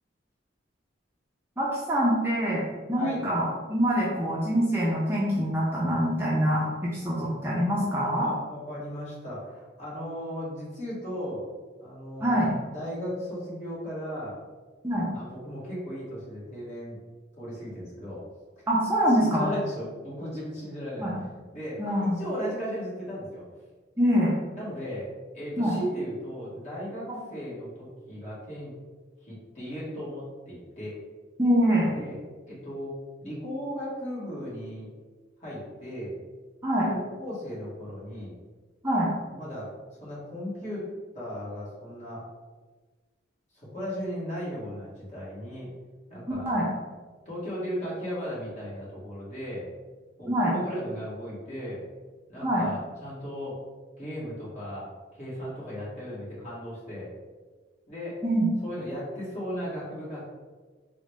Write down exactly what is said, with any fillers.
マキさんって何はい。か今までこう人生の転機になったなみたいなエピソードってありますか？あ、わかりました。あのー、実言うと、あのー、はい。大学卒業から、はい。あ、僕も結構いい年で定年通り過ぎてるんですけど、あ、そうなんです信じられか？ないでしょ？僕自分信じられない。はい。で、まあ一応同じ会社にずっといたんですよ。うん。ええ。なので、えっと、はい。強いて言うと、大学生の時が転機って言えると思っていて、ええ。で、えっと、理工学部に入って、はい。高校生の頃に、はい。まだそんなコンピューターがそんなそこら中にないような時代に、なんかはい。東京でいうと秋葉原みたいなところで、こうプはい。ログラムが動いて、なんはい。かちゃんとゲームとか計算とかやってるのを見て感動して、で、ええ。そういうのやってそうな学部が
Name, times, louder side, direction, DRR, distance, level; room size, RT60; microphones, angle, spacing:
voice 1, 1.6-8.3 12.2-12.6 14.8-15.1 18.7-19.5 21.0-21.2 21.8-22.2 24.0-24.3 25.6-25.8 31.4-31.9 36.6-36.9 38.8-39.1 46.3-46.7 50.3-50.5 52.4-52.7 58.2-58.5, equal, 10° right, -6 dB, 0.5 m, -25 dB
voice 2, 8.2-11.4 11.8-14.4 15.1-17.0 17.4-18.2 19.2-21.1 21.5-23.4 24.6-25.1 25.3-28.7 29.2-31.0 31.9-32.2 32.5-32.9 33.2-34.9 35.4-36.2 36.9-38.3 39.3-39.7 40.0-40.8 41.1-42.2 43.5-45.7 46.1-46.5 47.2-49.7 50.2-51.8 52.3-53.6 54.0-57.1 57.9-58.2 58.6-60.3, equal, 35° left, -8 dB, 1.3 m, -36 dB
3.8 x 2.1 x 3.2 m, 1.3 s
head